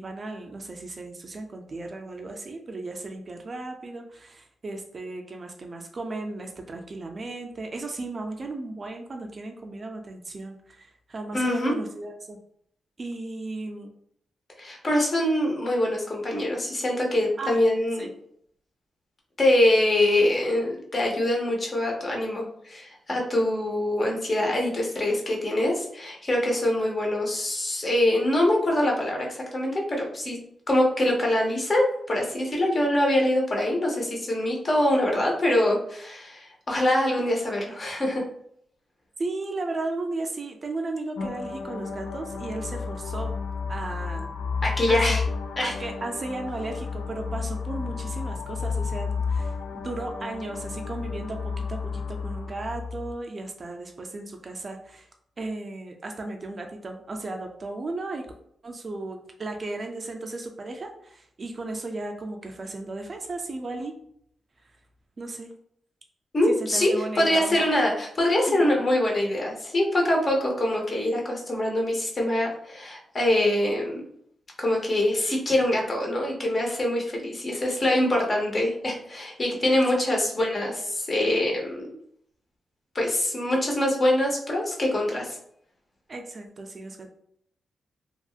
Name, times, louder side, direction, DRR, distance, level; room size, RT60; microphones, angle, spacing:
voice 1, 0.0-12.4 13.0-13.9 17.4-17.6 18.0-18.1 39.2-43.3 43.7-44.3 44.9-45.2 45.6-55.1 55.4-58.3 58.6-63.9 65.2-65.5 66.7-67.7 68.5-68.8 79.7-80.0 86.1-87.1, right 2 dB, 35° right, 3 dB, 0.3 m, -35 dB
voice 2, 11.3-11.7 14.6-18.1 19.4-30.4 30.7-38.2 44.6-45.2 45.6-45.7 66.3-74.1 74.6-81.9 82.9-85.4, left 1 dB, 35° left, 0 dB, 0.8 m, -24 dB
sound 1, 41.2-53.1, left 5 dB, 90° left, 0.3 m, -32 dB
2.8 x 2.6 x 2.4 m, 0.68 s
wide cardioid pair, 125°, 0 cm